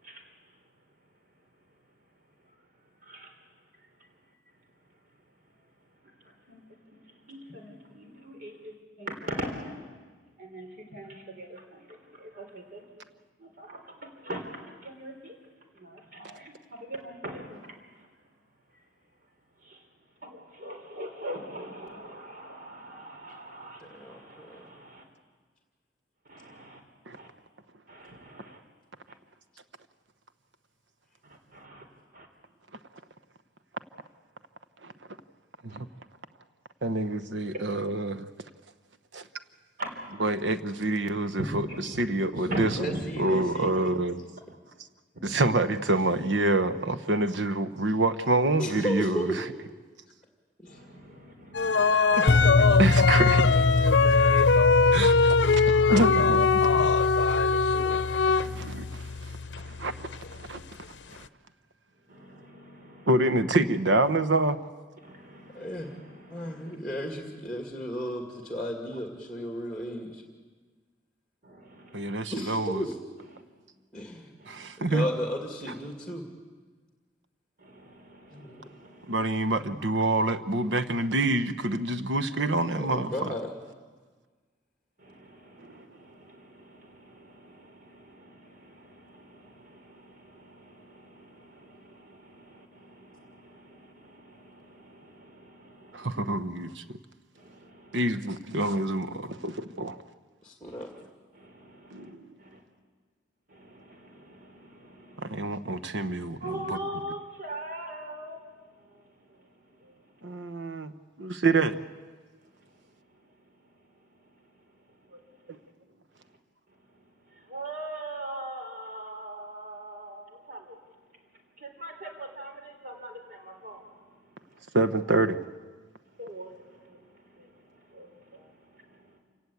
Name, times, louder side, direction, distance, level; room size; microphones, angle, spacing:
voice 1, 3.0-3.3 4.0-4.1 6.0-9.8 10.4-13.0 13.4-15.4 15.7-18.1 18.7-18.8 19.6-19.9 20.2-25.0 26.3-26.8 27.2-27.3 27.9-28.6 31.2-31.9 32.1-32.3 39.8-40.3 41.4-42.0 42.5-43.4 45.2-45.4 50.6-52.4 54.0-55.0 57.9-58.5 62.1-63.1 65.0-66.8 71.4-72.2 73.3-73.4 74.4-74.7 75.8-75.9 77.6-79.3 85.0-96.2 97.3-98.1 100.6-101.0 101.3-102.1 102.4-102.6 103.5-105.4 106.4-110.5 112.4-115.6 116.1-116.4 116.7-120.8 121.6-124.6 126.1-129.2, right 1 dB, 50° right, 3.8 m, -43 dB
voice 2, 23.9-24.7 42.4-42.5 42.8-43.9 48.6-49.4 50.6-50.8 53.8-53.9 65.5-66.0 66.3-70.2 72.3-73.0 73.9-74.3 74.8-76.3 78.3-78.6 82.8-83.6 100.4-100.9, equal, 5° left, 2.2 m, -34 dB
voice 3, 36.8-38.3 39.1-39.2 40.2-41.7 42.0-42.9 43.2-44.2 45.2-49.4 52.1-53.6 54.9-57.1 58.3-59.3 59.6-60.6 61.1-61.3 63.1-64.6 71.9-72.8 74.5-75.1 79.1-83.4 85.6-85.7 95.9-96.8 97.9-100.0 101.9-102.3 105.2-106.8 110.2-110.9 111.2-111.8 115.5-115.6 124.7-125.4, right 2 dB, 80° right, 1.0 m, -27 dB
sound 1, 51.5-58.9 59.5-59.6 60.1-60.3 60.8-60.9 61.2-61.3, left 4 dB, 75° left, 0.7 m, -22 dB
sound 2, 52.3-60.4, left 3 dB, 35° left, 0.6 m, -26 dB
27.5 x 17.5 x 8.5 m
head